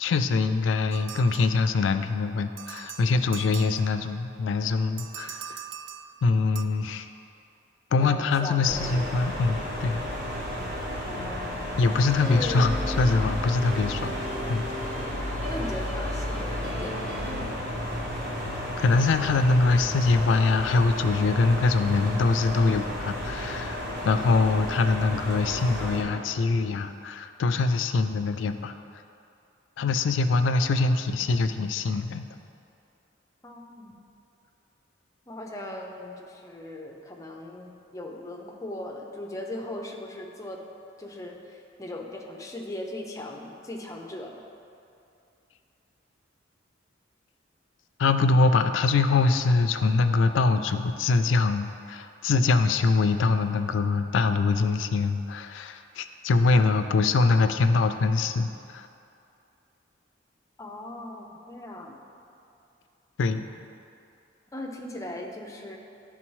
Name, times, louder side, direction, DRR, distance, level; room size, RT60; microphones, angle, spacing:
voice 1, 0.0-5.6 6.2-7.1 7.9-10.0 11.8-14.1 14.5-14.6 18.8-28.7 29.8-32.2 48.0-58.9 63.2-63.5, left 3 dB, 80° left, 9 dB, 0.4 m, -23 dB
sound 1, 0.9-2.1 2.6-4.3 5.0-6.6, right 9 dB, 75° right, 0.3 m, -42 dB
voice 2, 7.9-9.3 11.0-11.8 12.2-12.7 15.5-17.5 33.4-34.0 35.3-40.6 41.0-44.4 60.6-62.0 64.5-65.8, left 1 dB, 15° left, 1 dB, 0.5 m, -38 dB
Belle of Cincinnati docked and idling, 8.6-26.0, left 1 dB, 50° right, 1.2 m, -32 dB
sound 2, 12.2-17.4, equal, 15° right, 1.5 m, -38 dB
11.0 x 3.8 x 3.1 m, 2.6 s
head